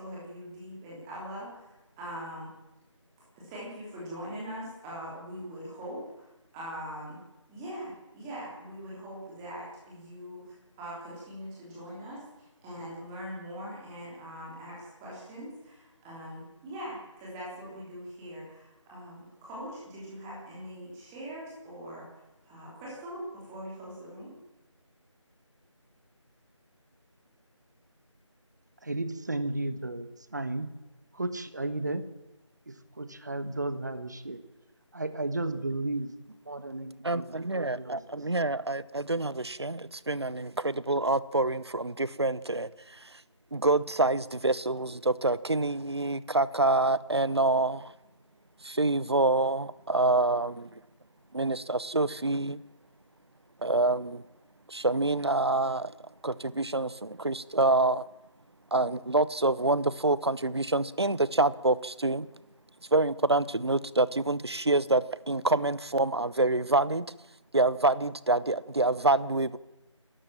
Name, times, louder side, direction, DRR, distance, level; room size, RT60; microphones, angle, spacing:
voice 1, 0.0-2.5 3.4-7.2 7.5-24.3, equal, 5° right, -6 dB, 3.4 m, -42 dB
voice 2, 28.8-30.7 31.1-32.0 32.7-34.4 34.9-36.1 36.4-38.0, right 2 dB, 35° right, 12 dB, 1.5 m, -34 dB
voice 3, 37.0-43.2 43.5-47.9 48.6-50.8 51.3-52.6 53.6-54.2 54.7-55.9 56.2-58.0 58.7-62.3 62.9-67.1 67.5-69.6, right 2 dB, 55° right, 18 dB, 1.0 m, -27 dB
27.0 x 13.5 x 7.5 m, 1.0 s
figure-of-eight pair, 165°, 16 cm